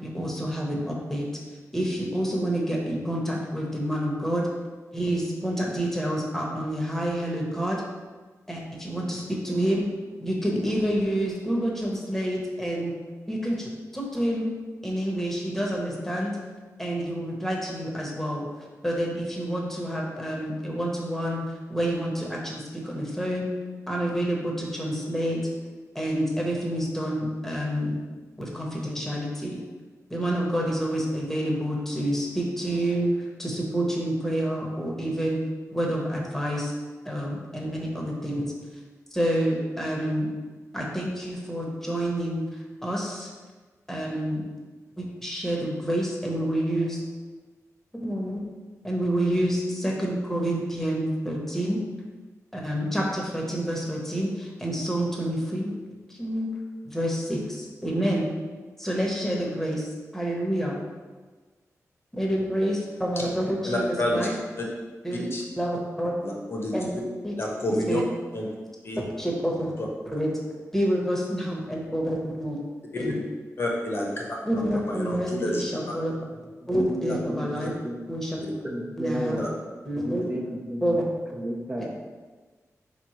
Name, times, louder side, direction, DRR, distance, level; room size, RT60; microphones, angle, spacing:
voice 1, 0.0-1.3 1.7-4.5 4.9-7.8 8.5-9.9 10.2-12.9 13.3-14.5 14.8-16.4 16.8-18.5 18.8-21.4 21.7-23.5 23.9-25.4 25.9-28.0 28.4-29.6 30.1-33.1 33.4-35.4 35.7-36.7 37.0-38.5 39.1-40.3 40.7-42.4 42.8-43.3 43.9-44.4 45.0-47.0 47.9-48.4 48.8-51.8 52.5-55.7 56.1-56.5 56.8-58.3 58.8-60.8 62.1-63.8 64.1-64.3 65.0-65.2 65.6-66.2 66.7-66.9 67.2-67.4 67.9-68.0 69.2-69.7 70.1-70.3 70.7-72.6 73.0-73.1 74.5-76.1 76.7-77.7 78.1-78.4 79.0-79.4 79.8-80.2 80.8-81.0 81.8-81.9, equal, 5° left, -2 dB, 0.9 m, -28 dB
voice 2, 63.6-64.3 64.6-64.7 65.1-65.4 66.2-66.8 67.4-68.0 68.3-68.5 68.8-69.0 72.9-73.2 73.6-74.2 74.9-75.9 78.4-78.5 79.4-79.5, left 1 dB, 45° left, -2 dB, 0.9 m, -28 dB
voice 3, 76.6-78.0 78.6-79.5 80.0-81.1 81.3-81.9, right 1 dB, 25° right, -1 dB, 0.5 m, -32 dB
3.5 x 3.0 x 4.8 m, 1.3 s
wide cardioid pair, 105°, 6 cm